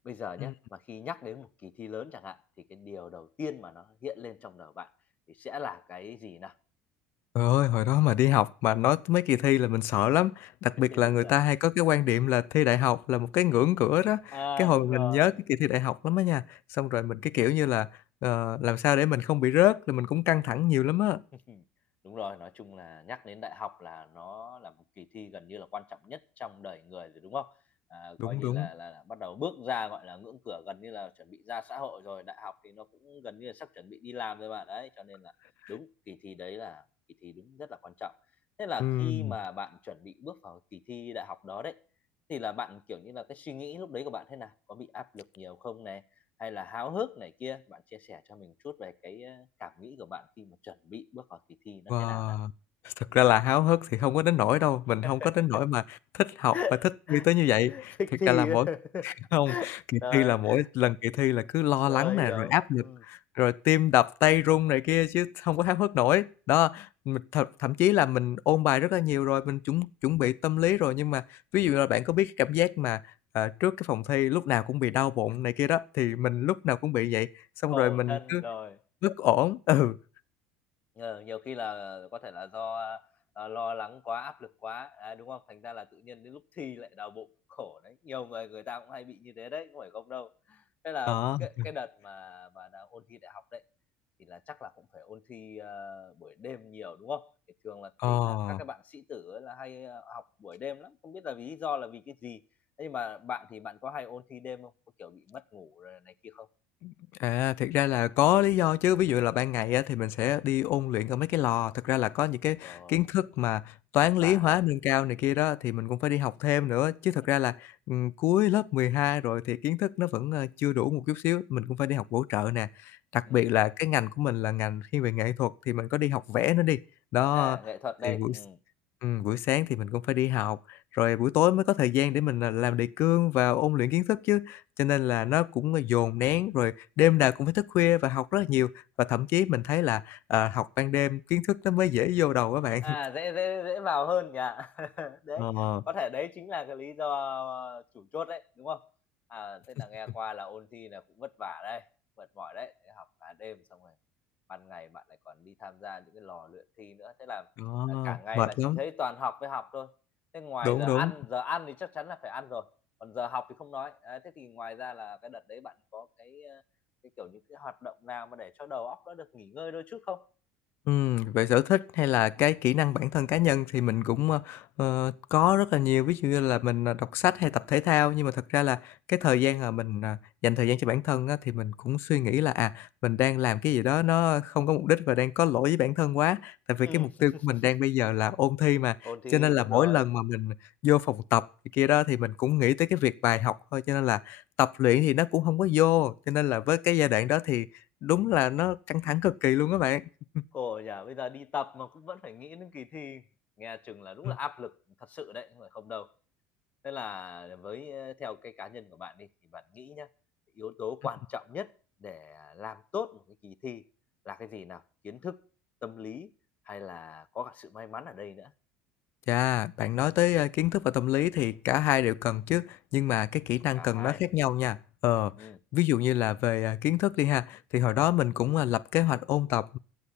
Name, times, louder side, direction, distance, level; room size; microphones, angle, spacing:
voice 1, 0.0-2.4 2.7-4.9 5.3-6.5 10.9-11.4 14.3-15.4 21.5-21.6 22.0-27.5 27.9-35.3 35.7-36.8 37.2-38.1 38.6-41.8 42.3-46.0 46.4-51.4 51.6-52.4 55.0-55.3 56.5-57.2 57.7-59.1 59.5-60.7 61.9-62.6 62.8-63.0 77.7-78.8 81.0-83.1 83.4-93.6 94.2-97.3 97.6-102.4 102.8-104.7 105.0-106.5 112.6-113.0 114.2-114.6 123.3-123.5 127.3-128.6 142.8-148.9 149.3-151.9 152.2-153.9 154.5-157.5 157.9-159.9 160.3-162.7 163.0-166.6 167.2-170.2 186.8-187.1 189.0-190.1 200.5-203.2 203.6-204.7 205.0-206.1 206.8-210.1 210.6-211.7 212.0-213.8 214.2-215.4 215.8-216.3 216.7-218.5 223.7-224.2 225.4-225.6, left 7 dB, 35° left, 0.9 m, -39 dB
voice 2, 7.3-15.3 15.6-17.9 18.2-21.2 28.2-28.7 35.6-35.7 38.8-39.3 51.9-52.5 52.8-56.6 57.1-57.9 58.3-58.7 59.3-73.0 73.3-77.3 77.6-78.4 79.0-80.0 91.1-91.4 98.0-98.6 106.8-106.9 107.2-126.8 127.1-127.6 128.0-128.3 129.0-138.7 139.0-142.9 145.4-145.8 157.6-158.8 160.6-161.1 170.9-189.0 189.3-190.6 190.8-191.5 191.7-197.7 198.0-200.1 200.3-200.4 204.2-204.3 219.3-229.8, left 15 dB, 60° left, 0.6 m, -26 dB
14.5 x 8.0 x 7.0 m
supercardioid pair, 105°, 4 cm